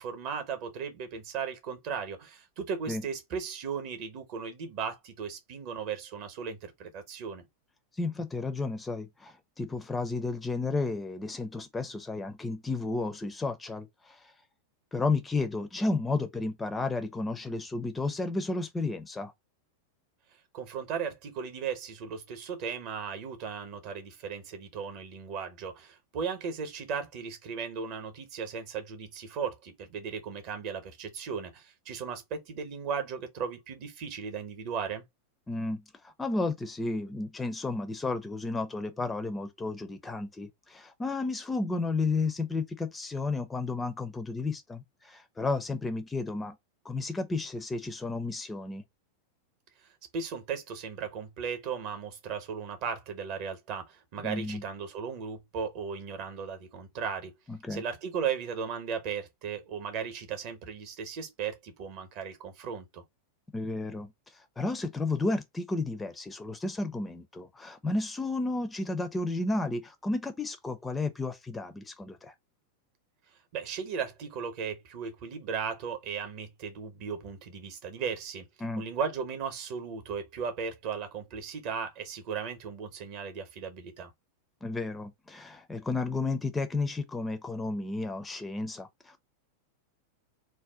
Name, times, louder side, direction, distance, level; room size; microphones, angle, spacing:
voice 1, 0.0-7.5 20.5-35.0 50.1-57.4 57.7-63.0 73.5-78.4 78.8-84.1, right 6 dB, 45° right, 0.8 m, -36 dB
voice 2, 7.9-14.3 14.9-19.3 35.5-46.5 46.8-48.8 54.2-54.6 57.5-57.8 63.5-72.3 78.6-78.8 84.6-89.2, left 3 dB, 10° left, 0.4 m, -32 dB
2.5 x 2.1 x 3.5 m
figure-of-eight pair, 90°, 0 cm